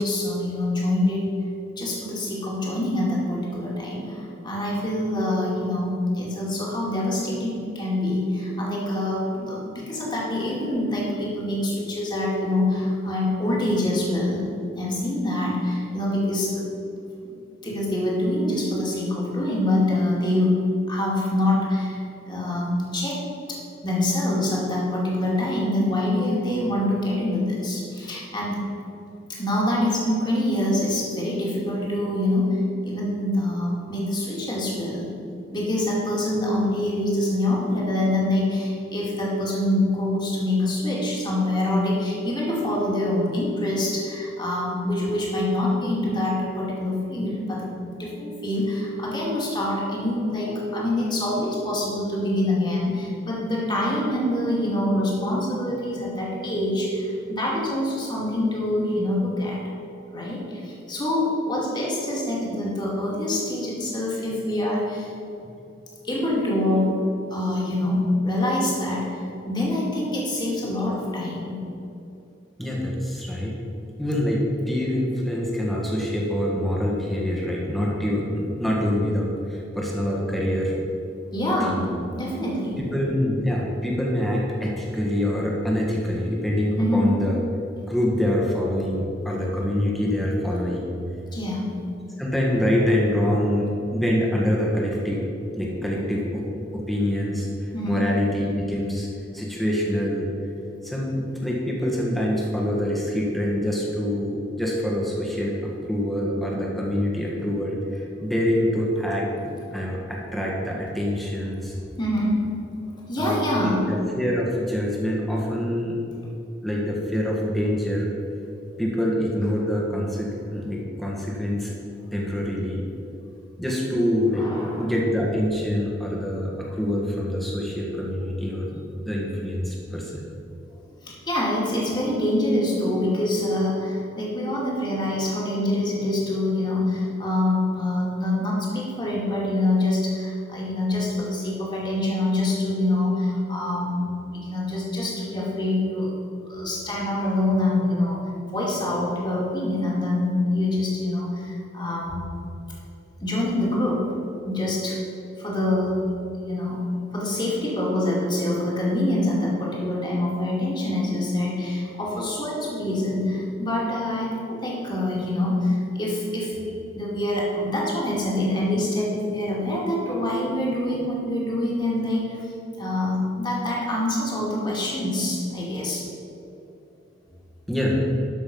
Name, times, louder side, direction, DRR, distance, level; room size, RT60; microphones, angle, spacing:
voice 1, 0.0-1.3 1.8-14.5 14.7-16.8 17.2-17.3 17.6-28.6 29.4-35.1 35.5-59.6 60.1-65.1 66.0-71.7 81.3-82.8 86.8-87.1 91.3-91.8 95.8-96.0 97.7-98.0 112.0-112.6 113.1-113.9 124.4-124.9 131.0-152.4 153.2-154.2 154.4-155.0 155.4-156.1 156.5-166.6 166.9-172.4 172.8-176.0, left 1 dB, 25° left, -4 dB, 2.4 m, -25 dB
voice 2, 72.6-73.6 74.0-80.8 81.7-81.8 82.9-87.4 87.8-91.0 92.2-95.2 95.6-96.5 96.7-99.1 99.3-100.3 100.8-111.7 113.2-116.0 116.6-118.1 118.8-121.7 122.1-122.8 123.6-124.5 124.8-130.3 177.7-178.0, left 1 dB, ahead, -4 dB, 1.6 m, -25 dB
12.5 x 6.4 x 5.3 m, 2.8 s
head